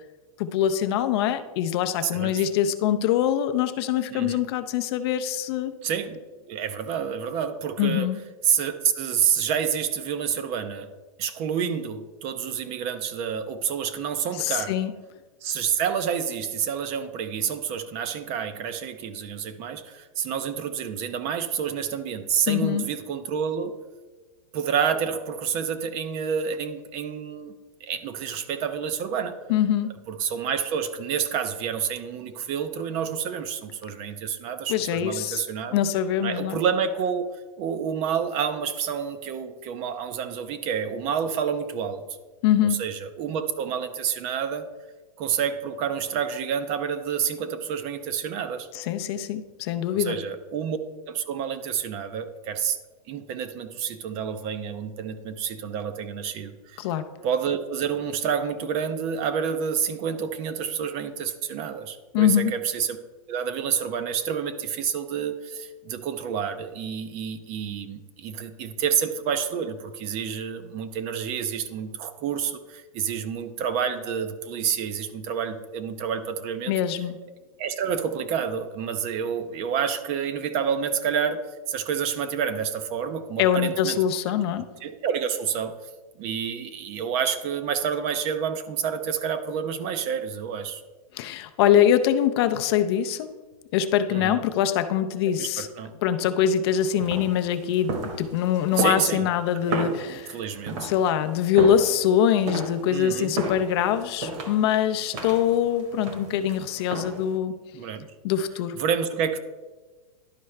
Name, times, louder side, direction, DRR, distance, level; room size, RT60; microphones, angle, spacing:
voice 1, 0.4-5.7 7.8-8.2 14.4-14.9 22.5-22.8 29.5-29.9 34.7-35.4 35.7-36.6 42.4-42.8 48.7-50.2 56.8-57.1 62.1-62.5 76.7-77.2 83.4-84.7 91.1-93.3 93.7-95.7 96.0-100.4 100.8-107.6 108.2-108.8, left 9 dB, 45° left, 9 dB, 0.4 m, -23 dB
voice 2, 2.0-2.4 4.1-4.4 5.8-8.1 8.4-10.9 11.2-14.7 15.4-23.8 24.5-27.5 27.8-29.4 30.1-35.8 36.2-37.3 37.6-42.0 42.8-44.6 45.2-48.7 49.9-50.8 51.1-52.8 53.1-56.9 57.2-63.0 63.3-76.8 77.6-81.4 81.7-84.0 84.8-85.7 86.2-90.8 94.1-94.4 95.4-95.9 98.7-99.2 99.7-100.9 102.9-103.4 107.7-108.1 108.8-109.4, right 7 dB, 30° right, 10 dB, 0.5 m, -29 dB
sound 1, 96.7-107.4, right 3 dB, 50° right, 1.3 m, -34 dB
11.5 x 4.6 x 3.2 m, 1.2 s
supercardioid pair, 150°, 19 cm